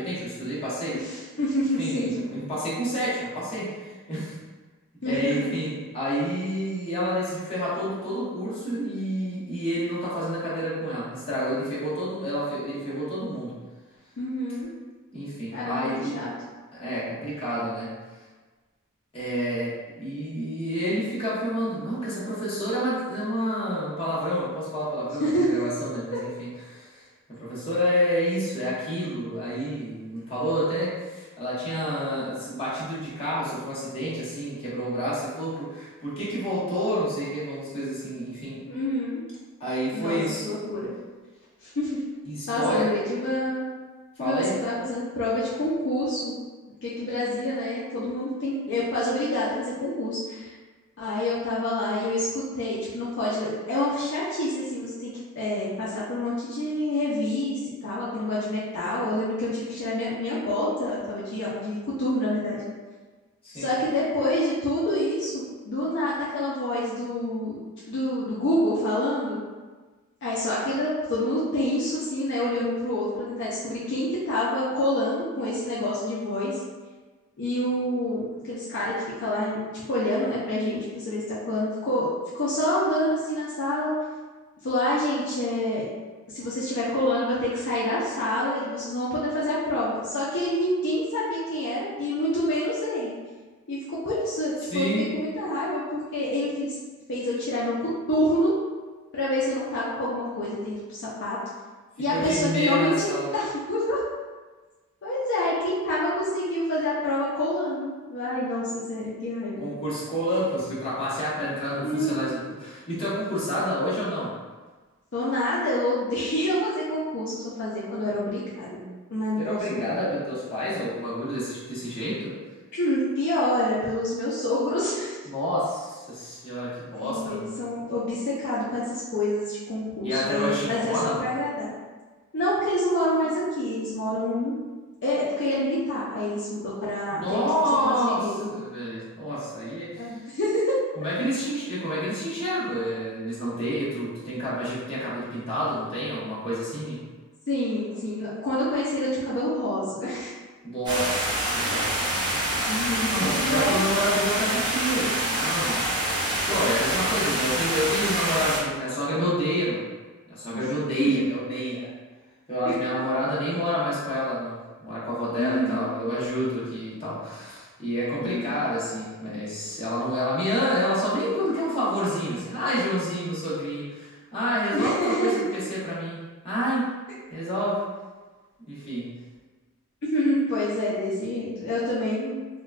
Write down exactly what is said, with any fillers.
Gente, eu estudei, passei. Enfim, eu passei com sete, eu passei. É, enfim, aí ela decidiu ferrar todo, todo o curso e, e ele não tá fazendo a cadeira com ela. Estragou, ele ferrou todo, ela, ele ferrou todo mundo. Uhum. Enfim, é, aí, é complicado, né? É, e, e ele fica afirmando, não, que essa professora é uma, é uma palavrão, eu posso falar palavrão na gravação, né? Mas enfim, a professora é isso, é aquilo, aí falou até, ela tinha batido de carro, sofreu um acidente, assim, quebrou o braço e falou, por, por que que voltou, não sei o que, algumas coisas assim, enfim. Uhum. Aí foi Nossa, isso. Loucura. História. Nossa, lembrei de uma, você tá fazendo prova de concurso. Porque aqui em Brasília, né, todo mundo tem, eu quase obrigada a fazer concurso. Aí eu tava lá e eu escutei, tipo, não pode, é uma chatice, assim, você tem que é, passar por um monte de revista e tal, aqui no negócio de metal. Eu lembro que eu tive que tirar minha, minha bota, eu tava de, de cultura, na verdade. Sim. Só que depois de tudo isso, do nada aquela voz do, do, do Google falando, aí só aquele, todo mundo tenso, assim, né, olhando pro outro pra tentar descobrir quem que tava colando com esse negócio de voz. E o, aqueles caras que ficam lá, tipo, olhando, né, pra gente, pra saber se tá colando, ficou, ficou só andando assim na sala. Falou, ah, gente, é, se você estiver colando, vai ter que sair da sala e vocês não vão poder fazer a prova. Só que ninguém sabia quem era, e muito menos ele. E ficou por isso, tipo, eu fiquei com muita raiva, porque ele fez, fez eu tirar meu coturno pra ver se eu não tava com alguma coisa dentro do sapato. E a pessoa que realmente tava. Pois é, quem tava conseguiu fazer a prova colando. Ai, nossa, sério, que raiva. Concurso colando, você foi trapacear pra entrar no funcionário. E tu é concursada hoje ou não? Tô nada, eu odeio fazer concurso, só fazia quando eu era obrigada. Mas era obrigada pelos teus pais ou algum bagulho desse, desse jeito? Hum, pior, era pelos meus sogros. Nossa senhora, que bosta. Eles são obcecados com essas coisas de concurso. E até hoje fazer só pra agradar. Não, porque eles não moram mais aqui, eles moram... É, porque ele é militar, aí eles mudou pra... Nossa! Nossa, aí... Como é que eles te, como é que eles te enxergam? Eles não têm, tu, tu tem cabelo, tem a cabelo pintado, não tem? Alguma coisa assim? Sim, sim. Quando eu conheci ele, eu tinha cabelo rosa. Nossa! Pô, é uma coisa, eu tenho namorado, minha sogra me odeia. Minha sogra me odeia, me odeia. Eu acho que minha namorada nem mora mais com ela, mora com a avó dela e tal, eu ajudo aqui e tal. E é complicado, assim, mas ela, não, ela me ama, ela só vem quando quer um favorzinho, assim, ai, Joãozinho, sogrinho, ai, resolve uma coisa do P C pra mim, ai, resolve, enfim. Pois é, desse jeito, eu também,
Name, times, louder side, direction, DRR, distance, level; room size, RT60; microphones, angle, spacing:
voice 1, 0.0-1.2 1.8-4.3 5.0-13.5 15.1-16.2 16.7-17.9 19.1-27.0 27.3-38.6 39.6-40.5 42.2-42.9 44.2-44.5 63.4-63.7 94.7-95.1 102.1-103.3 109.6-114.3 119.4-122.4 125.3-127.5 130.0-131.2 137.1-140.2 141.0-147.0 150.6-151.9 153.1-155.8 156.5-159.9 160.3-161.9 162.5-176.9 177.3-177.8 178.6-179.1, equal, 25° left, -9 dB, 0.9 m, -29 dB
voice 2, 1.4-2.1 5.0-5.5 14.2-14.7 15.5-16.3 25.2-25.5 38.7-39.2 39.9-41.0 41.6-42.0 42.5-43.6 44.2-46.4 46.8-50.5 51.0-62.6 63.5-67.6 67.9-69.4 70.2-76.6 77.4-78.9 79.2-83.9 84.6-85.9 86.3-93.1 93.7-96.8 97.1-98.5 99.1-101.4 102.0-104.0 105.0-109.6 111.8-112.2 115.1-118.8 119.1-119.9 122.7-125.2 127.0-131.7 132.3-134.6 135.0-137.4 137.8-138.5 139.9-140.8 147.5-150.3 152.7-153.8 160.5-160.6 161.0-161.3 162.7-162.8 165.4-165.9 168.2-168.6 174.7-175.4 180.1-182.4, left 1 dB, 55° left, -7 dB, 0.5 m, -27 dB
sound 1, 150.9-158.6, right 1 dB, 20° right, 0.5 m, -26 dB
3.7 x 2.2 x 2.3 m, 1.3 s
head